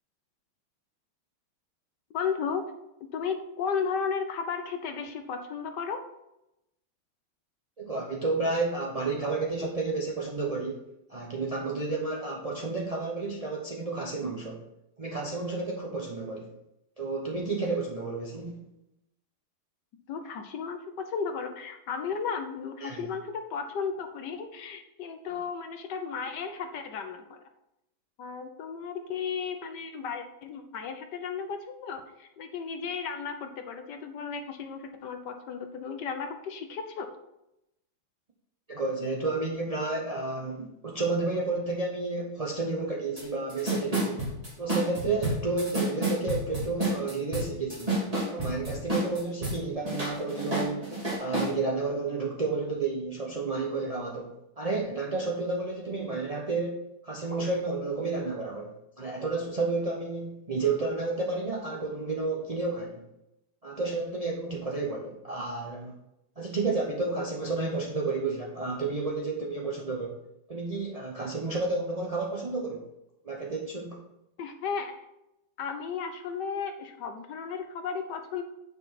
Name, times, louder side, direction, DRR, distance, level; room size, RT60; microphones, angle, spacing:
voice 1, 2.1-2.6 3.1-6.0 20.1-27.4 28.2-37.1 74.4-75.0 75.6-78.4, left 6 dB, 65° left, 6 dB, 1.3 m, -34 dB
voice 2, 7.8-10.8 11.1-14.6 15.0-16.5 17.0-18.6 22.8-23.1 38.7-44.3 44.6-48.0 48.3-50.9 51.2-63.0 63.6-65.9 66.4-70.2 70.5-72.9 73.2-74.0, right 3 dB, 45° right, -2 dB, 0.4 m, -31 dB
supra beat straight double snare, 43.2-43.3 43.5-49.6 49.8-51.5, right 1 dB, 15° right, 2.8 m, -29 dB
9.3 x 5.5 x 4.1 m, 0.87 s
omnidirectional pair, 2.2 m